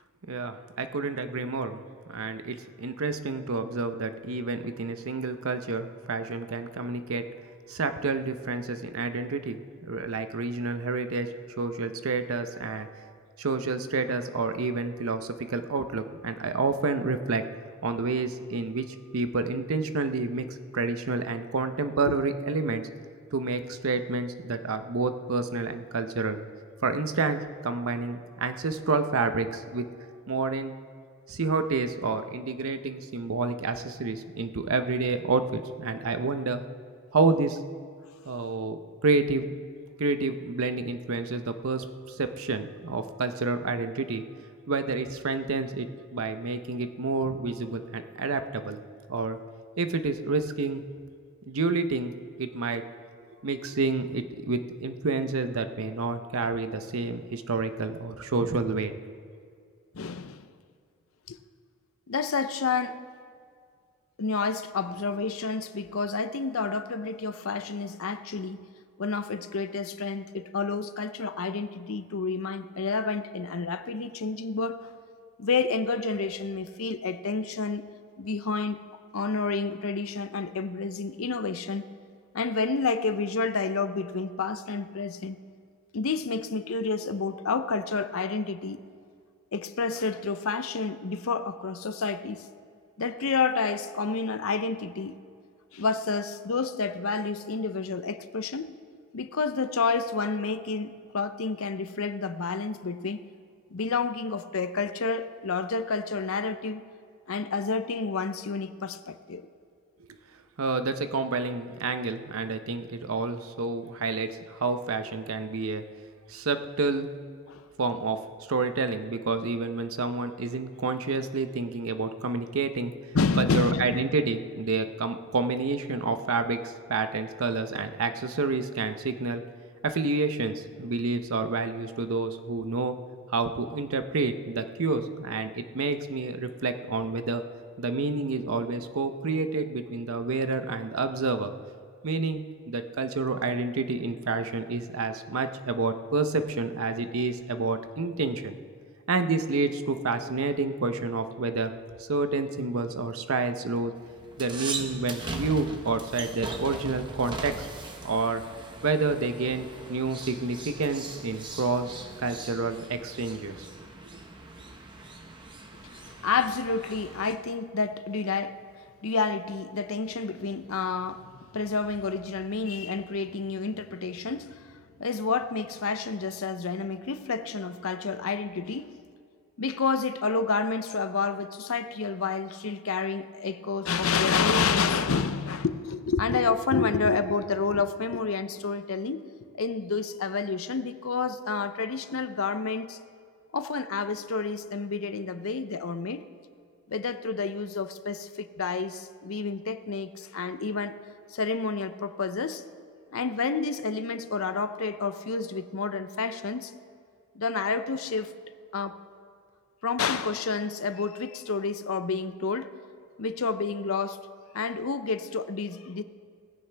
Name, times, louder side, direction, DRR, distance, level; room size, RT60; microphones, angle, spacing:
voice 1, 0.3-1.8 2.1-7.2 7.7-11.3 11.6-13.1 13.4-17.4 17.8-20.5 20.7-22.8 23.3-26.4 26.8-30.7 31.3-36.7 37.1-37.6 38.3-39.6 40.0-44.2 44.7-48.8 49.1-49.4 49.8-50.8 51.5-52.1 52.4-52.8 53.4-58.9 110.6-115.8 116.3-117.1 117.8-118.2 118.5-122.9 123.4-129.4 129.8-133.0 133.3-137.4 137.8-141.5 142.0-148.6 149.1-151.7 152.0-153.9 154.4-157.6 158.0-158.4 158.8-163.7, right 3 dB, 85° right, 9 dB, 0.7 m, -29 dB
voice 2, 59.9-60.5 61.3-61.4 62.1-63.0 64.2-68.7 69.0-74.9 75.4-77.9 78.2-78.8 79.1-81.9 82.3-85.4 85.9-88.8 89.5-92.4 93.0-95.2 95.7-98.7 99.1-103.2 103.7-106.8 107.3-109.5 117.5-117.6 123.1-124.0 165.8-168.6 169.0-174.7 175.0-179.0 179.6-189.2 189.5-193.0 193.5-196.2 196.9-201.0 201.3-202.6 203.1-206.7 207.3-208.3 208.7-209.0 209.8-212.7 213.2-214.2 214.5-216.0, left 4 dB, 85° left, 12 dB, 0.6 m, -29 dB
open close window, 154.0-167.3, right 3 dB, 20° right, 0.9 m, -40 dB
18.0 x 15.5 x 3.4 m, 2.2 s
head